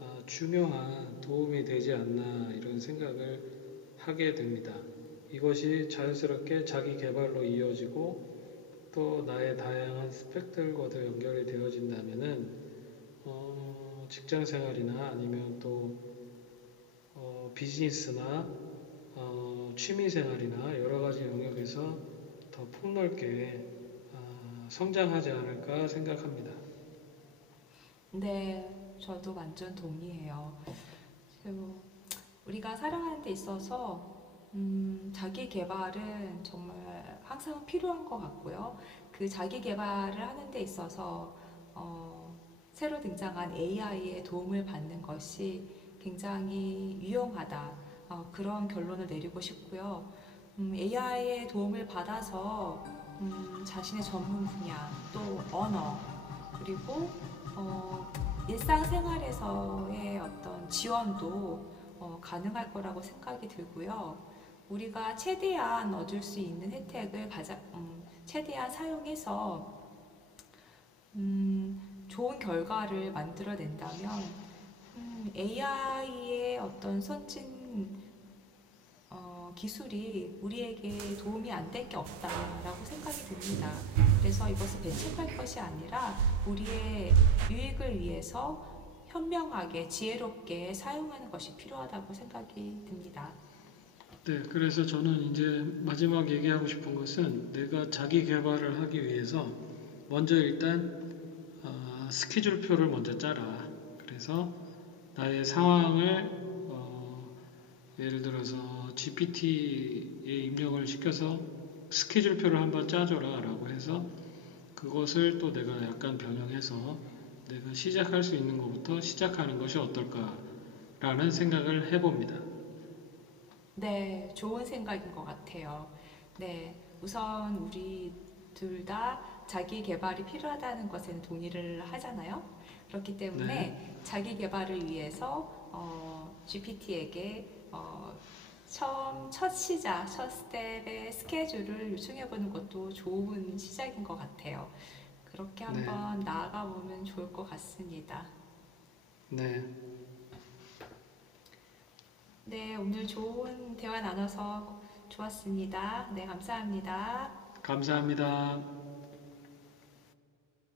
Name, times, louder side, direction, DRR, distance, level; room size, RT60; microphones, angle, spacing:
voice 1, 0.0-3.4 4.0-4.8 5.3-8.2 8.9-12.5 13.2-15.9 17.2-18.5 19.2-22.0 22.5-23.6 24.1-26.6 54.9-55.5 56.9-57.0 73.9-74.3 84.9-85.0 94.3-99.6 100.1-100.9 101.6-103.7 104.1-104.5 105.2-106.3 106.7-107.3 108.0-111.5 111.9-114.1 114.8-117.0 117.5-120.4 121.0-122.4 133.3-133.7 138.2-138.5 145.7-146.0 149.3-149.7 157.6-158.6, left 9 dB, 50° left, 10 dB, 0.8 m, -32 dB
voice 2, 28.1-31.0 31.4-31.8 32.1-32.2 32.5-34.0 34.5-41.3 41.8-42.3 42.8-45.6 46.0-47.7 48.1-50.3 50.6-52.8 53.2-56.0 56.6-57.1 57.6-58.1 58.5-61.6 62.0-64.2 64.7-69.6 71.1-71.8 72.1-74.4 74.9-77.9 79.1-83.8 84.2-87.2 87.5-88.7 89.1-93.3 94.1-94.2 123.8-126.7 127.0-128.2 128.6-137.4 137.7-138.2 138.7-145.0 145.3-148.3 150.8-150.9 152.5-154.7 155.2-157.3, left 1 dB, ahead, 5 dB, 0.3 m, -38 dB
sound 1, 52.1-61.4, left 6 dB, 85° left, 1.6 m, -42 dB
sound 2, 80.9-81.2 82.1-87.5, right 7 dB, 85° right, 0.7 m, -29 dB
21.5 x 10.5 x 2.9 m, 2.7 s
cardioid pair, 90°, 48 cm